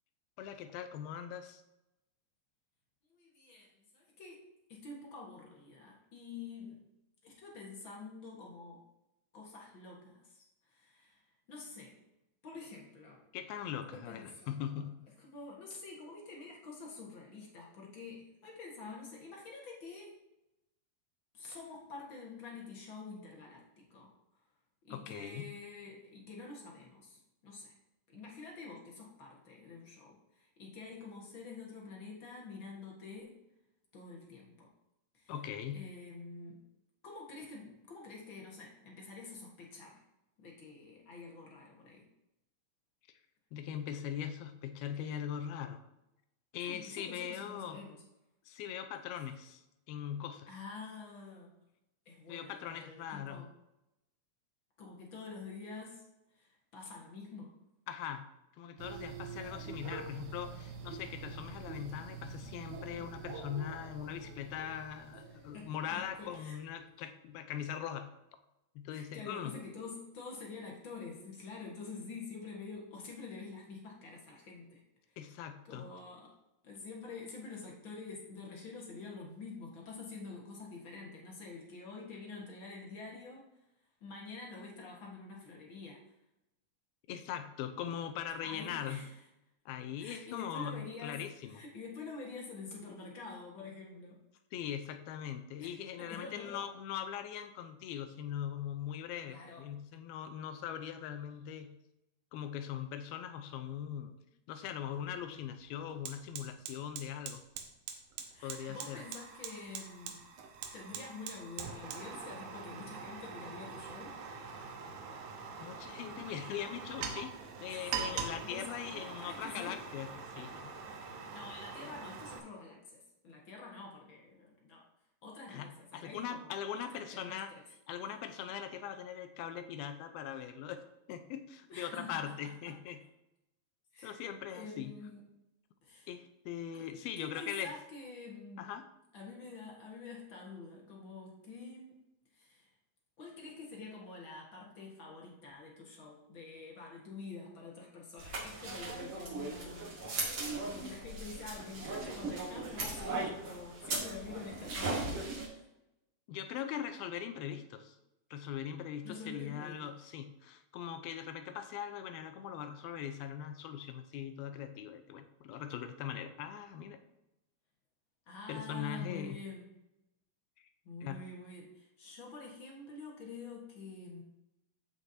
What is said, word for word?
Hola, ¿qué tal? ¿Cómo andas? Muy bien, ¿sabes qué? Estoy un poco aburrida y estuve pensando como cosas locas. No sé, por ejemplo, ¿Qué tan estoy locas? A ver. pensando, es como, no sé, como viste, medias cosas surrealistas, porque hoy pensaba, no sé, imagínate que somos parte de un reality show intergaláctico y Ok. que, y que no lo sabemos, no sé. Imagínate vos que sos parte de un show y que hay como seres de otro planeta mirándote todo el tiempo. Ok. Eh, ¿cómo crees que, cómo crees que, no sé, empezarías a sospechar de que hay algo raro por ahí? De que empezaría a sospechar que hay algo raro. Eh, Claro, que si somos nosotros y no lo veo, sabemos. si veo patrones en cosas. Ah, es Si veo buena, patrones de raros. tipo, como que todos los días pasa lo mismo. Ajá. Como que todos los días pase algo similar. Por ejemplo, no sé, que te asomes a la ventana y pase siempre una persona en una bicicleta morada con una cha- camisa roja. Entonces dices, Claro, lo que pasa es "Mm, que todos, todos serían actores, claro, entonces sí, siempre medio, o siempre le ves las mismas caras a la gente. exacto. Como siempre, siempre los actores de relleno serían los mismos, capaz haciendo cosas diferentes. No sé, el que hoy te vino a entregar el diario, mañana lo ves trabajando en una florería. Exacto. Como para Ay, rellenar. Ahí es y después lo como verías, clarísimo. y después lo verías en el supermercado, por ejemplo. Sí, exactamente. Y generalmente no, no hablarían contigo, sino como muy breve. Y Claro, entonces no, no sabrías realmente como que son personas o son, no sé, a lo mejor una alucinación, una simulación de algo. Podría ¿vos ser. pensás que mm, tendrías buena audiencia, tipo que mucha gente miraría tu show? Mucha gente miraría mi show, sí. Eh, en la Tierra y en otras galaxias, sí. No, en la Tierra no, esto es otro galaxias. En la Tierra no, porque no. Otras Ajá. galaxias, acá hay Alguna, como alguna persona, extraterrestres. alguna persona de la Tierra va a tener el cable pirata para verlo de otra parte. No siempre es así. Em, Este, ¿qué, sí, yo qué creo que pensás les. que em, Ajá. a mí me da, a mí me da esta duda? Como que, ¿cuál crees que sería como la parte favorita de tu show, de, va, de tu vida para otras personas? ¿Qué es como lo que como, sí, la gente dice, ah, me encanta cuando descanso y hace esto, siempre lo miro en esta forma? Yo creo que resolver imprevistos. Resolver imprevistos Resolver sería algo, imprevistos. sí. Como que de repente pase algo y bueno, ahora cómo lo va a resolver y sale una solución así toda creativa. De que bueno, lo va a resolver de esta manera. Ah, mira, Ah, muy personaje. bien. Muy Claro. bien, muy bien. Yo, por ejemplo, creo que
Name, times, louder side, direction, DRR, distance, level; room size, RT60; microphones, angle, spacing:
voice 1, 0.4-1.6 13.3-15.1 24.9-25.5 35.3-35.8 43.5-45.8 46.5-47.8 48.5-49.6 49.9-50.5 52.3-53.5 57.9-58.3 58.6-68.1 68.8-69.5 75.2-75.9 87.1-89.0 89.7-91.6 94.5-101.7 102.3-104.2 104.5-107.4 108.4-109.0 115.6-117.3 117.6-120.7 121.8-121.9 125.5-127.5 127.9-130.8 131.1-133.0 134.0-134.9 136.1-137.7 138.6-138.8 156.3-158.0 158.3-167.0 168.5-169.4 171.0-171.2, left 9 dB, 85° left, 8 dB, 2.6 m, -41 dB
voice 2, 3.1-4.4 4.7-6.8 7.2-8.8 9.3-11.2 11.5-12.0 12.4-13.2 13.9-14.8 15.2-20.1 21.3-24.1 24.8-27.7 28.1-33.4 33.9-34.7 35.1-35.3 35.7-36.6 37.0-40.0 40.4-42.1 46.6-48.0 50.5-51.5 52.0-53.5 54.8-56.1 56.3-57.6 59.4-59.5 65.5-66.6 68.9-75.2 75.6-76.3 76.6-83.5 84.0-86.0 88.4-89.2 90.0-91.2 91.5-94.2 95.6-95.7 96.0-96.7 99.3-99.7 108.3-110.2 110.7-114.2 117.7-117.8 118.1-119.8 120.7-124.8 125.2-126.6 126.9-127.6 131.7-132.7 133.9-134.1 134.5-135.2 135.8-136.1 136.7-138.7 139.1-142.0 142.3-142.7 143.2-149.9 150.7-155.7 159.0-159.8 168.3-169.7 170.8-174.2, left 4 dB, 50° left, -2 dB, 1.5 m, -48 dB
sound 1, 58.8-66.4, right 5 dB, 65° right, 2.6 m, -46 dB
Fire, 104.9-105.1 105.4-122.4, right 5 dB, 85° right, 2.7 m, -44 dB
sound 2, 148.2-155.5, right 2 dB, 45° right, 2.7 m, -38 dB
14.5 x 5.3 x 2.8 m, 0.91 s
omnidirectional pair, 4.3 m